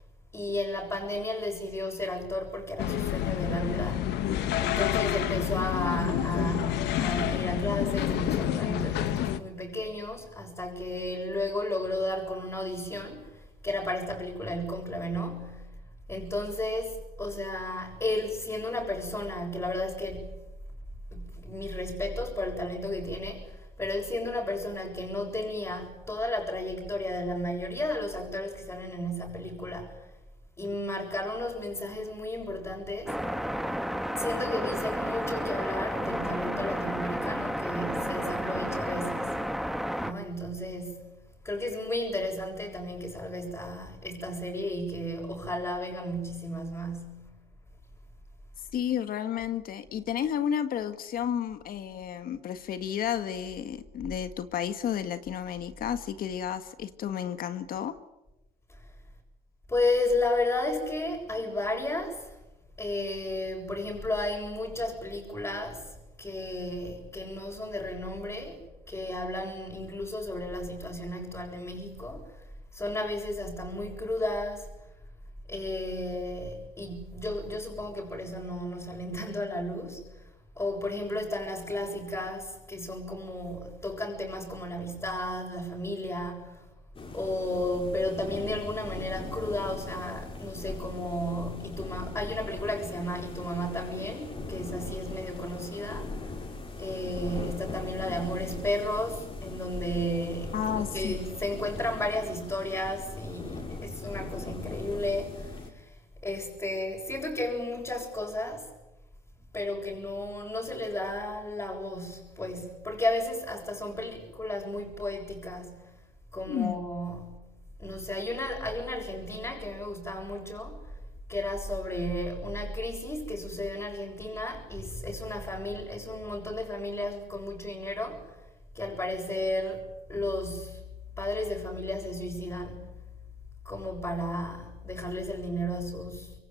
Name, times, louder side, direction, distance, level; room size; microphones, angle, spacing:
voice 1, 0.3-4.3 4.6-15.7 16.1-20.3 21.1-30.1 30.6-33.2 34.2-39.4 40.0-41.2 41.4-47.3 59.7-62.4 62.8-68.6 68.9-72.3 72.7-74.7 75.5-80.1 80.6-86.6 87.1-96.1 96.8-105.9 106.2-108.7 109.5-115.9 116.3-117.4 117.8-120.9 121.3-128.4 128.7-130.8 131.1-132.8 133.6-136.3, left 1 dB, 15° left, 6.7 m, -33 dB
sound 1, 2.8-9.4, left 11 dB, 80° left, 1.5 m, -28 dB
sound 2, 33.1-40.1, equal, ahead, 1.7 m, -32 dB
voice 2, 48.7-57.9 100.5-101.1 116.5-116.8, left 9 dB, 60° left, 1.7 m, -32 dB
sound 3, 87.0-105.7, left 3 dB, 35° left, 5.4 m, -40 dB
26.0 x 23.5 x 9.2 m
cardioid pair, 110°, 17 cm